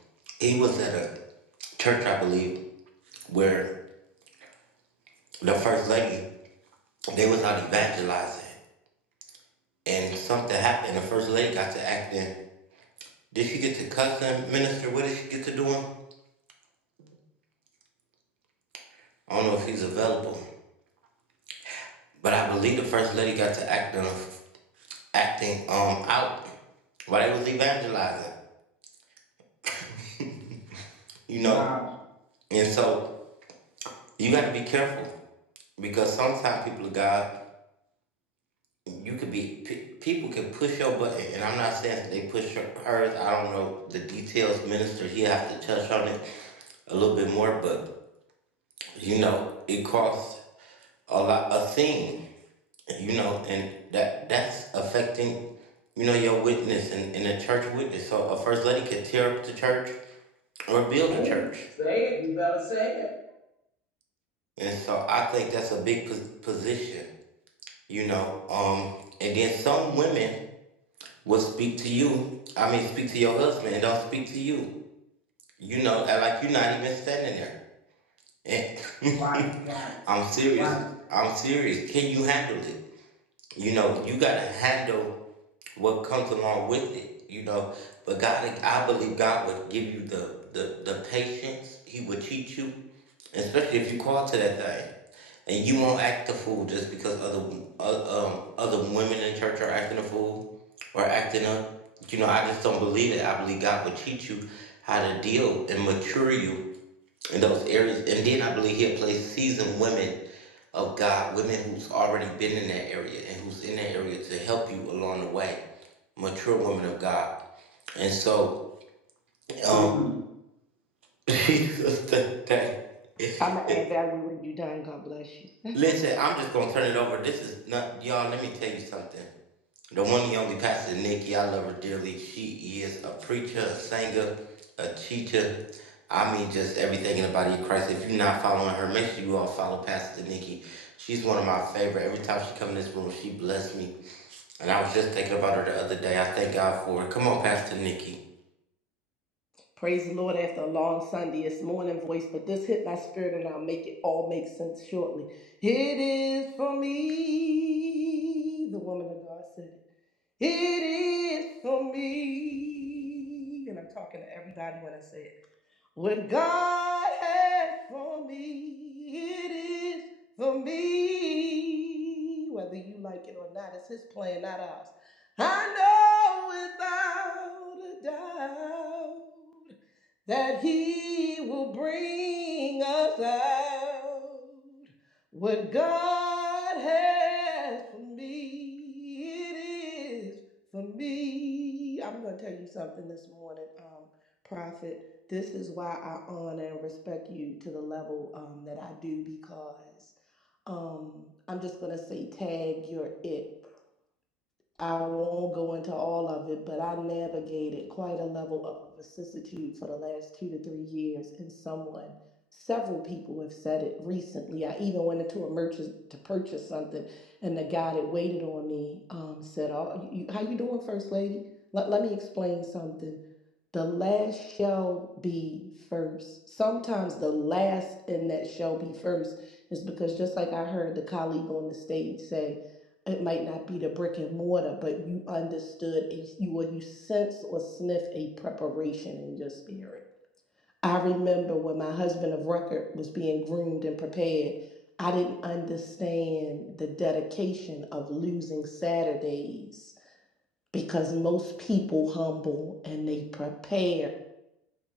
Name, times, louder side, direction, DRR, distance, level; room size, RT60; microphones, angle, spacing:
voice 1, 0.4-1.1 1.6-2.5 3.3-3.7 5.4-6.2 7.0-8.5 9.9-12.3 13.3-15.8 17.0-17.1 19.3-20.5 21.6-21.9 22.2-24.3 25.1-26.5 27.1-28.3 29.6-30.9 31.3-31.6 32.5-33.0 34.2-35.1 35.8-37.3 38.9-47.8 48.9-50.7 51.1-52.2 52.9-53.6 53.9-55.3 56.0-59.9 60.7-61.6 64.6-67.0 67.9-68.9 69.2-70.4 71.3-72.3 72.6-74.7 75.6-77.5 78.4-80.7 81.1-82.7 83.6-85.1 85.8-92.7 93.3-94.9 95.1-100.4 100.9-101.6 102.1-106.6 107.3-115.6 116.2-117.3 117.9-118.5 119.6-119.9 121.3-122.7 123.2-123.4 123.7-123.8 125.7-129.3 129.9-134.3 134.8-148.1, right 4 dB, 75° right, 3 dB, 0.4 m, -27 dB
voice 2, 31.3-31.8 61.1-61.3 61.8-63.1 79.2-80.0 80.5-80.9 119.7-120.1, left 1 dB, 55° left, -2 dB, 0.9 m, -28 dB
voice 3, 123.4-126.0 149.8-159.7 160.4-165.3 166.0-170.0 170.4-174.8 175.4-179.7 180.3-184.9 185.3-190.3 190.7-194.0 194.5-195.0 195.3-199.8 200.7-203.4 204.8-212.1 212.6-215.9 216.2-221.4 221.7-223.2 223.7-232.5 233.1-240.0 240.8-244.5 245.0-249.9 250.7-254.1, left 1 dB, 5° left, 2 dB, 0.3 m, -31 dB
2.6 x 2.6 x 2.8 m, 0.85 s
figure-of-eight pair, 70°, 6 cm